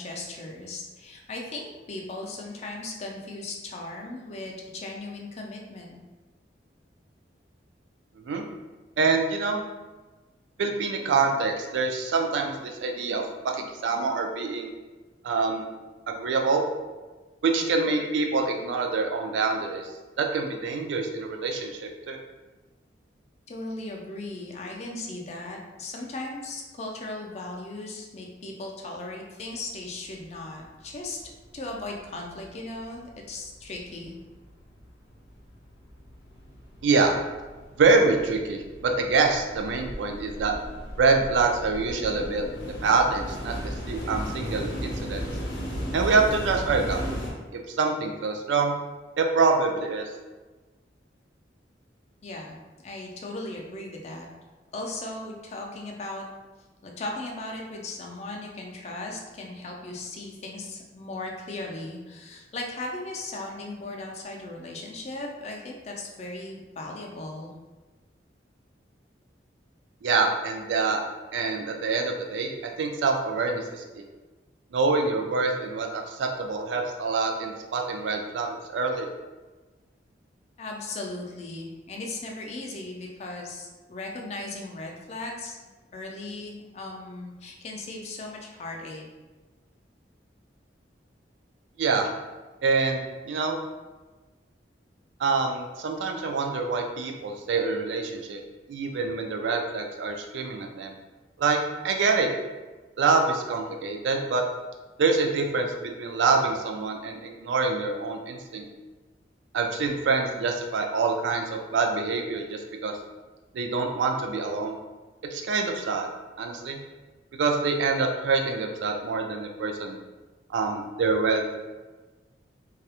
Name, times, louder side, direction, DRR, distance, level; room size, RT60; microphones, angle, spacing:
voice 1, 0.0-5.9 17.5-17.9 23.5-31.2 31.5-34.2 52.2-54.3 54.7-56.3 56.8-67.5 80.6-85.6 85.9-89.1, left 2 dB, 35° left, 0 dB, 0.4 m, -37 dB
voice 2, 9.0-9.6 10.6-14.7 15.2-15.7 16.1-16.6 17.4-19.8 20.2-21.8 22.1-22.2 36.8-37.2 37.8-40.5 41.0-42.4 42.8-45.2 45.9-47.0 47.7-48.7 49.2-50.1 70.0-71.0 71.3-74.0 74.7-79.1 91.8-92.1 92.6-93.0 93.3-93.6 95.2-98.4 98.7-100.9 101.4-101.6 101.8-102.3 103.0-104.4 105.0-108.6 109.5-112.9 113.5-114.8 115.3-116.1 116.4-116.8 117.4-120.0 120.5-121.4, right 4 dB, 85° right, 3 dB, 0.4 m, -25 dB
sound 1, 30.6-30.7 31.0-32.0 32.3-47.3, equal, 85° left, 0.6 m, -36 dB
2.3 x 2.0 x 2.8 m, 1.2 s
head